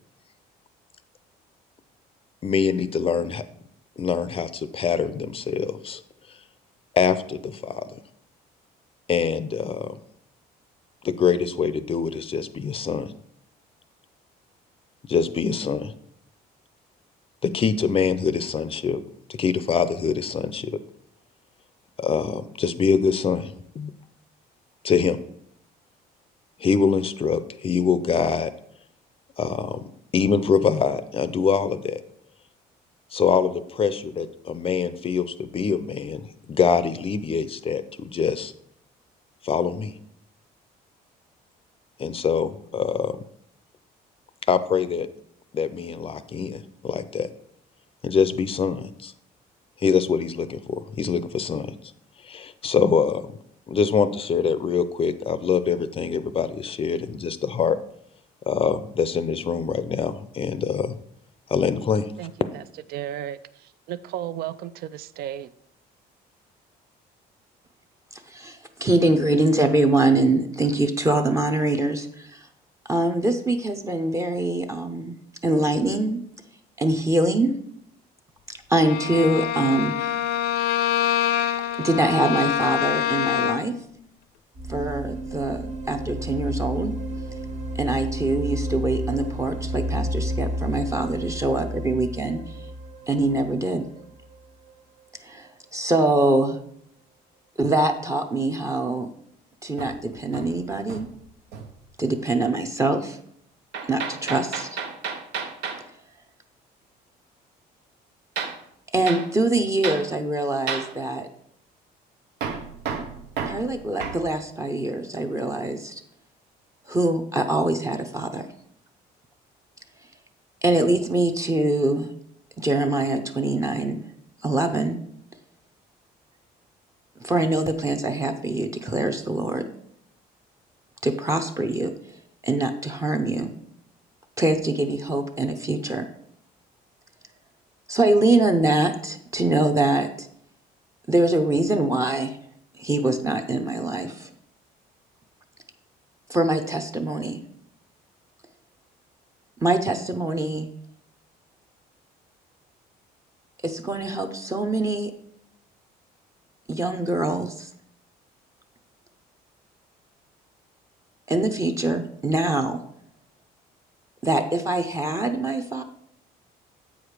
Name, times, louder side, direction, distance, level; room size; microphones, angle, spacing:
voice 1, 2.4-3.4 4.0-6.0 6.9-8.0 9.1-10.0 11.0-13.1 15.1-15.9 17.4-19.0 19.4-20.8 22.0-23.9 24.8-25.2 26.6-28.5 29.4-29.8 30.1-32.0 33.1-38.5 39.4-39.9 42.0-43.2 44.5-45.1 45.5-47.3 48.0-49.1 49.8-51.7 52.2-53.3 53.7-57.8 58.5-61.0 61.5-62.1, left 6 dB, 35° left, 0.5 m, -24 dB
voice 2, 62.2-62.6 62.9-65.5, right 11 dB, 65° right, 0.4 m, -34 dB
voice 3, 68.1-72.5 72.9-75.1 75.4-76.2 76.8-77.5 78.5-80.2 81.8-83.7 84.7-85.6 85.9-86.9 87.7-92.6 93.1-93.8 95.2-96.6 97.6-99.1 99.6-101.1 102.0-103.2 103.9-104.8 108.9-111.3 113.5-116.0 116.9-118.5 120.6-122.1 122.6-124.0 124.4-125.0 127.2-129.6 131.0-131.9 132.4-133.5 134.4-136.0 137.9-140.3 141.1-142.4 142.8-144.3 146.3-147.4 149.6-150.7 153.6-155.1 156.7-157.7 161.3-162.8 164.2-165.8, right 2 dB, 20° right, 0.6 m, -24 dB
Bowed string instrument, 78.8-83.8, left 10 dB, 85° left, 0.6 m, -25 dB
sound 1, 84.5-94.3, equal, 45° right, 1.0 m, -31 dB
Hammer, 99.8-101.2 101.5-101.8 103.7-105.9 108.4-108.6 109.1-109.3 109.8-110.1 110.7-110.9 112.4-114.3, right 6 dB, 80° right, 0.9 m, -32 dB
8.0 x 4.9 x 4.8 m
cardioid pair, 110°, 17 cm